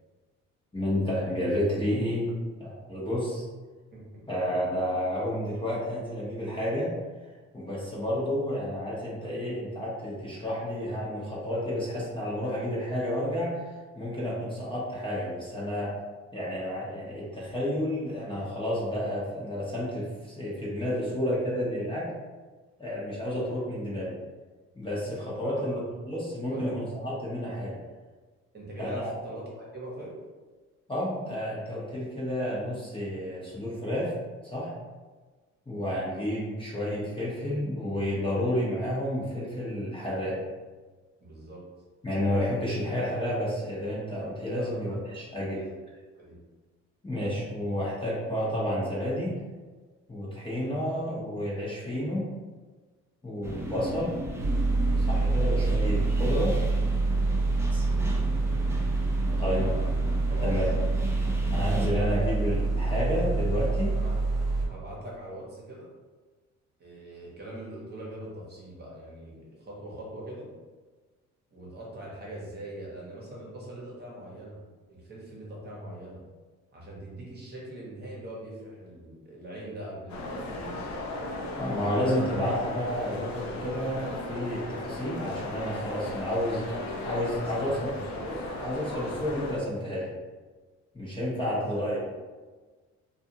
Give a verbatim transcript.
ما انت جريت ريقي. بص، ده انا هقوم دلوقتي هنزل اجيب الحاجة. بس برضو يعني عارف انت ايه، انت قعدت تشرح لي هعمل خطوات ايه، بس حاسس ان على ما اروح اجيب الحاجة وارجع ممكن اكون سقطت حاجة. بس انا يعني انا يعني التخيل انا خلاص بقى، انا رسمت في في دماغي صورة كده للاكل. آه، مش عاوزة تروح من دماغي. بس الخطوات اللي في النص ممكن اكون اه سقطت منها حاجة. انت كده عرفت فانا الطلبات اللي هتجيبها طيب؟ اه انت انت قلت لي كده نص صدور فراخ، صح؟ وهنجيب شوية فلفل، وضروري معاهم فلفل حراق. بالظبط. مع اني ما بحبش الحاجة الحراقة، بس ده انت قلت لي لا لا لازم يبقى جرب، ماشي حاجة. لازم تعملها دي. ماشي. واحتاج بقى طبعا زبادي، وطحينة، وعيش فينو، وبصل، صح كده؟ وشوية خضرة. طيب، تمام. هنزل انا اجيب الحاجة دلوقتي. انا هبعت لك على الواتس كده إيه الكلام اللي قلته لك ده بالتفصيل بقى، يعني خطوة خطوة كده. وتقطع الحاجة ازاي، لان مثلا البصل ليه تقطيعة معينة، الفلفل ليه تقطيعة معينة، عشان تديك الشكل النهائي اللي هو بيفرح ال- العين ده او بيفرح الوش. ما هو لازم تبعت لي بقى جزء كده في التفاصيل، عشان انا خلاص انا عاوز عاوز عاوز اوصل عاوز اوصل للصورة اللي انت رسمتها لي. مش هينفع تتغير.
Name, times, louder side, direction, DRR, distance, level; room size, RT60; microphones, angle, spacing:
voice 1, 0.7-2.3 2.6-3.4 4.3-6.9 7.2-13.6 13.9-15.9 16.3-22.1 22.8-24.1 24.7-25.8 26.1-27.8 28.8-29.1 30.9-34.1 34.4-34.7 35.7-40.4 42.0-45.6 47.0-49.4 50.1-52.2 53.2-54.2 55.0-56.6 57.7-57.9 59.4-59.7 60.4-60.7 61.5-63.9 81.6-86.6 87.0-87.8 88.2-90.1 90.9-92.1, equal, 15° left, -7 dB, 0.8 m, -30 dB
voice 2, 3.9-4.2 25.4-25.8 26.5-26.7 28.5-30.1 35.7-36.2 41.2-41.6 44.6-44.8 45.1-45.2 45.5-45.7 46.2-46.4 57.7-58.1 59.3-60.0 60.3-60.5 61.7-62.3 63.9-64.2 64.6-65.9 66.8-70.5 71.5-74.6 74.9-76.2 76.7-80.8 86.7-86.9 87.5-88.0 91.4-91.6, right 1 dB, 35° right, -5 dB, 1.0 m, -42 dB
sound 1, 53.4-61.9, equal, 10° right, 0.5 m, -36 dB
sound 2, 54.4-64.7, right 3 dB, 65° right, 0.7 m, -26 dB
sound 3, 80.1-89.6, left 2 dB, 65° left, 0.5 m, -36 dB
2.4 x 2.4 x 2.8 m, 1.3 s
cardioid pair, 90°, 30 cm